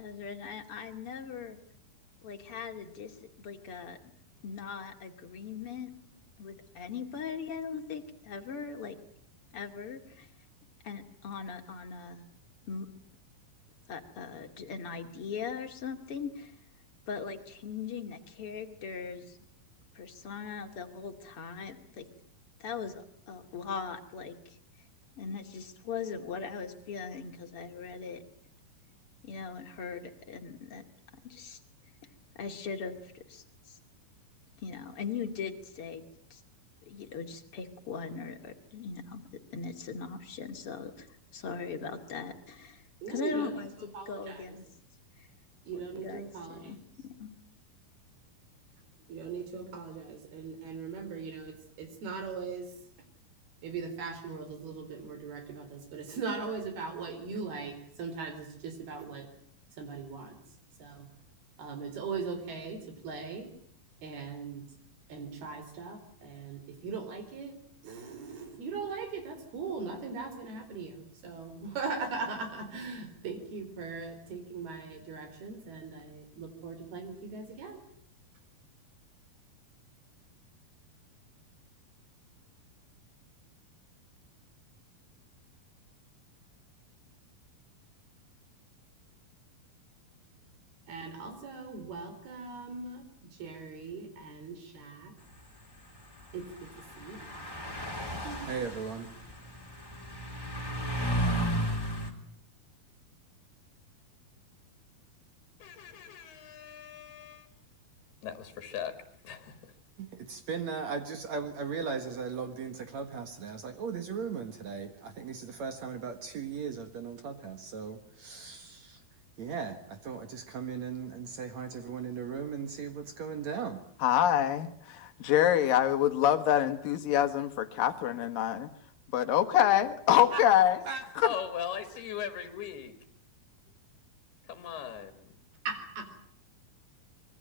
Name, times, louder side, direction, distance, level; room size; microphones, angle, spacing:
voice 1, 0.0-1.6 2.2-4.0 4.4-5.9 6.4-9.0 9.5-10.3 10.8-12.2 12.7-12.9 13.9-16.5 17.1-19.4 19.9-22.0 22.6-24.6 25.2-28.2 29.2-30.8 31.2-31.6 32.4-33.8 34.6-36.0 36.3-36.4 36.9-39.2 39.5-41.1 41.3-44.7 45.2-45.3 45.9-46.2 46.6-46.8 47.0-47.3, left 6 dB, 40° left, 2.9 m, -40 dB
voice 2, 43.0-44.6 45.6-46.7 49.1-52.9 53.6-59.3 59.7-60.4 60.8-61.1 61.6-63.5 64.0-64.7 65.1-67.6 67.8-77.8 90.9-95.2 96.3-97.6 98.2-98.6 135.7-136.0, right 4 dB, 80° right, 5.9 m, -40 dB
sound 1, 96.4-96.5 97.0-102.1, right 1 dB, 5° left, 3.2 m, -33 dB
voice 3, 98.5-99.1 110.0-119.0 119.4-123.8 130.3-130.4 130.8-131.0, right 6 dB, 55° right, 2.5 m, -37 dB
voice 4, 105.6-107.5 108.2-109.0 109.2-109.7 131.2-133.0 134.4-135.4, left 9 dB, 90° left, 3.9 m, -39 dB
voice 5, 124.0-128.7 129.1-130.8 131.2-131.3, left 11 dB, 70° left, 3.1 m, -25 dB
25.5 x 23.0 x 9.0 m
omnidirectional pair, 4.4 m